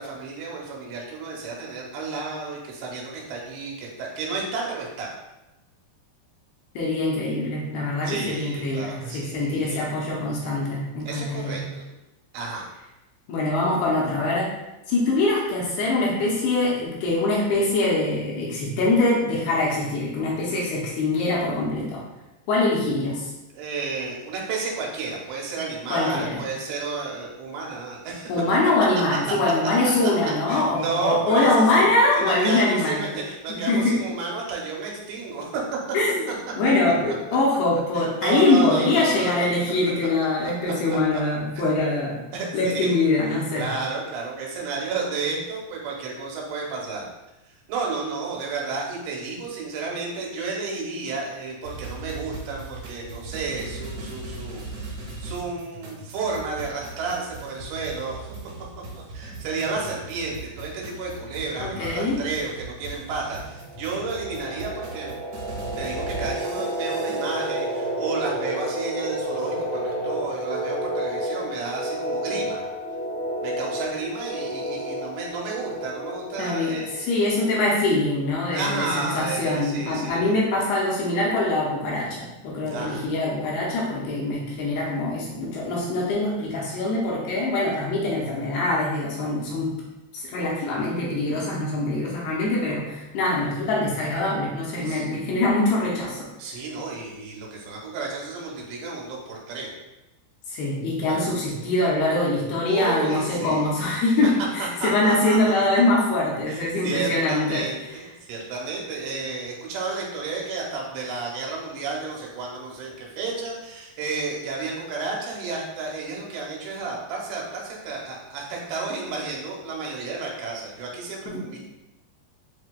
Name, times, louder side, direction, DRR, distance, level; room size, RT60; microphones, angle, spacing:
voice 1, 0.0-5.1 8.0-9.8 11.1-11.9 12.3-12.6 23.5-28.3 30.0-30.1 30.5-31.9 32.2-35.6 37.1-37.2 37.9-39.5 40.4-41.0 41.5-41.6 42.3-42.9 43.3-47.1 47.7-54.6 55.2-58.4 59.1-65.2 65.8-72.6 73.4-76.9 78.5-80.4 82.7-83.0 94.8-95.1 96.4-99.7 101.1-101.2 102.7-104.3 104.6-105.8 106.5-121.6, right 4 dB, 85° right, -2 dB, 3.0 m, -32 dB
voice 2, 6.8-11.6 13.3-14.5 14.9-22.0 22.5-23.2 25.9-26.4 28.3-33.0 33.5-34.0 35.9-36.2 36.6-42.1 42.5-43.6 61.6-62.2 76.4-89.7 90.3-96.2 100.5-107.6 121.3-121.4, left 2 dB, 75° left, -4 dB, 2.7 m, -23 dB
sound 1, 51.6-67.5, right 2 dB, 70° right, 1.7 m, -39 dB
sound 2, 63.3-77.8, right 1 dB, 55° left, 2.2 m, -31 dB
7.2 x 2.8 x 2.2 m, 0.97 s
omnidirectional pair, 4.9 m